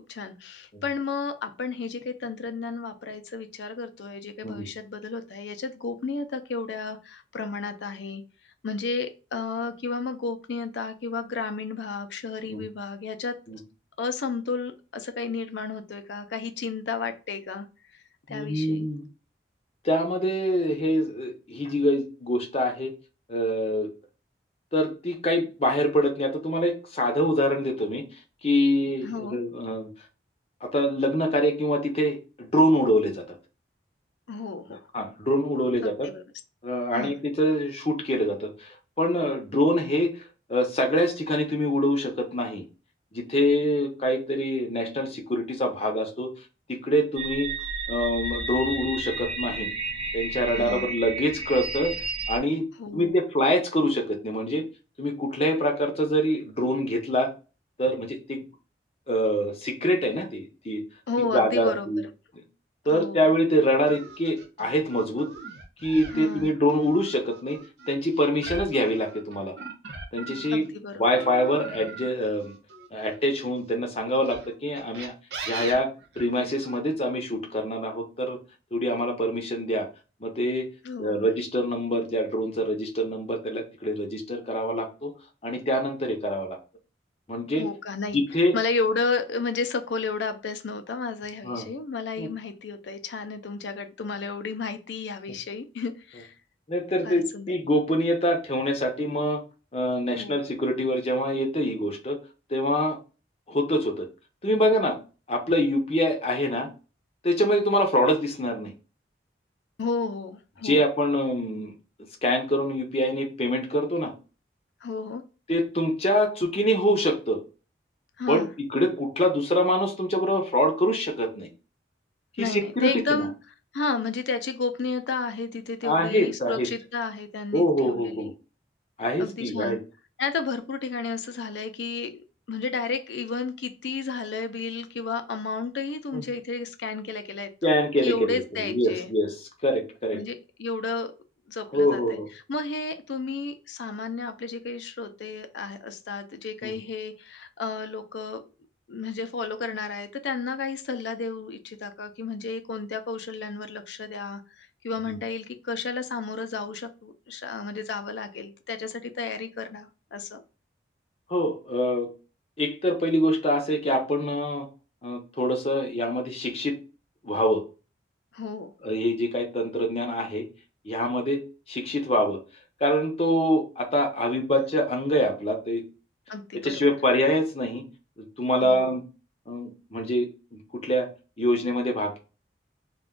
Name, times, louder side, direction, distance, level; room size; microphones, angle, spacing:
voice 1, 0.1-8.2 8.6-13.4 14.0-17.7 18.3-18.9 29.0-29.4 34.3-34.8 35.8-36.2 36.9-37.1 50.5-50.9 52.8-53.2 61.1-61.9 62.9-63.2 66.1-66.5 70.5-71.0 80.8-81.3 87.6-88.2 88.5-96.3 97.0-97.5 100.1-100.5 109.8-110.8 114.8-115.2 118.2-118.5 122.4-123.3 123.7-128.3 129.2-129.8 130.2-137.7 138.0-139.1 140.1-141.1 141.5-142.2 142.5-148.4 148.9-160.4 168.3-168.7 176.3-176.8 178.6-179.0, left 4 dB, 85° left, 0.4 m, -32 dB
voice 2, 18.3-19.1 19.8-22.9 23.3-23.9 24.7-28.0 28.4-29.9 30.6-33.4 34.9-36.1 36.6-40.2 40.5-42.6 43.1-46.3 46.7-47.5 47.9-49.7 50.1-51.9 52.3-52.6 52.9-54.7 55.0-57.3 57.8-58.4 59.1-60.8 61.2-62.0 62.9-65.3 65.8-67.6 67.9-69.5 70.1-70.7 71.0-72.5 72.9-75.1 75.5-78.4 78.7-79.9 80.2-80.7 81.0-85.1 85.4-86.6 87.3-87.7 88.1-88.6 91.4-91.7 92.2-92.3 96.7-99.4 99.7-102.2 102.5-103.0 103.5-104.1 104.4-105.0 105.3-106.7 107.2-108.7 110.6-111.7 112.2-114.1 115.5-117.4 118.3-121.5 122.4-123.3 125.8-126.7 127.5-128.3 129.0-129.8 136.1-136.3 137.6-139.3 139.6-140.2 141.7-142.3 146.6-146.7 161.3-162.1 162.6-164.7 165.0-166.8 167.2-167.6 168.8-170.5 170.8-171.4 171.7-172.4 172.8-175.8 176.5-177.8 178.4-179.0 179.5-180.3 180.5-181.1 181.4-182.2, equal, 35° left, 0.6 m, -25 dB
sound 1, 47.2-52.4, right 3 dB, 30° right, 0.4 m, -32 dB
sound 2, 63.9-70.7 71.1-73.5 74.2-76.8, right 4 dB, 75° right, 0.6 m, -40 dB
2.4 x 2.2 x 3.6 m
head